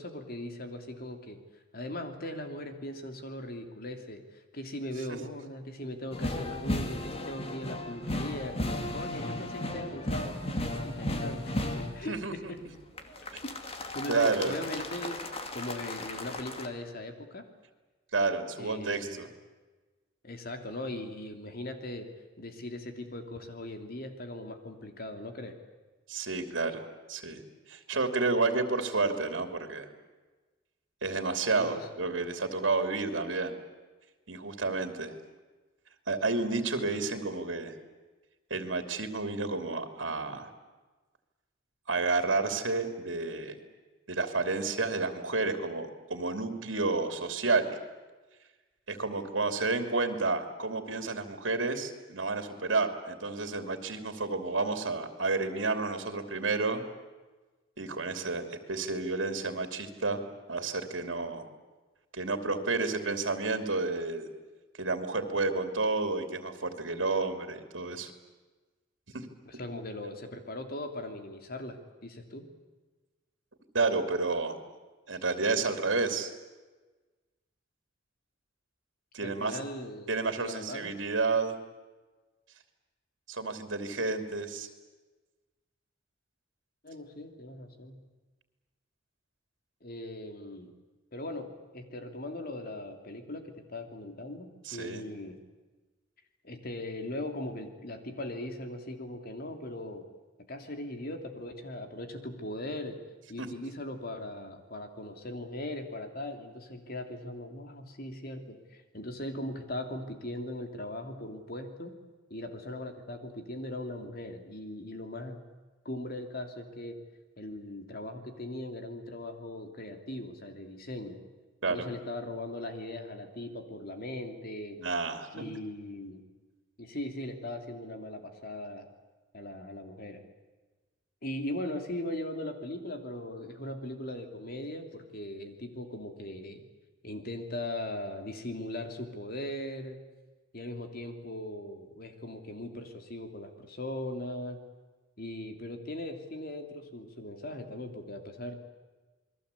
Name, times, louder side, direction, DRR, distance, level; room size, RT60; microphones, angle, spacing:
voice 1, 0.0-1.4 1.7-8.6 8.9-11.4 11.8-12.6 13.4-13.6 13.9-15.2 15.5-17.4 18.6-19.3 20.2-22.1 22.4-25.5 31.6-31.8 69.4-72.5 79.2-81.0 86.8-88.0 89.8-90.7 91.1-95.4 96.4-100.1 100.5-103.0 103.3-112.0 112.3-115.4 115.8-117.0 117.4-121.2 121.6-124.8 125.3-126.3 126.8-128.9 129.3-130.2 131.2-136.7 137.0-140.0 140.5-144.6 145.2-148.6, left 1 dB, 50° left, 6 dB, 3.1 m, -39 dB
sound 1, 6.1-12.1 13.0-16.7, left 1 dB, 30° left, 2.5 m, -35 dB
voice 2, 12.1-12.5 14.1-14.5 18.1-19.3 26.1-27.4 27.7-29.9 31.0-33.6 34.3-35.1 36.1-37.7 38.5-40.5 41.9-43.6 44.1-47.8 48.9-56.8 57.8-60.2 60.5-61.5 62.1-64.3 64.8-68.1 69.1-69.2 70.0-70.2 73.7-74.6 75.1-76.3 79.1-79.6 80.1-81.5 83.3-84.7 94.6-95.0 103.4-103.5 121.6-121.9 124.8-125.4, right 3 dB, 85° right, 7 dB, 2.9 m, -30 dB
29.0 x 21.0 x 8.4 m, 1.2 s
head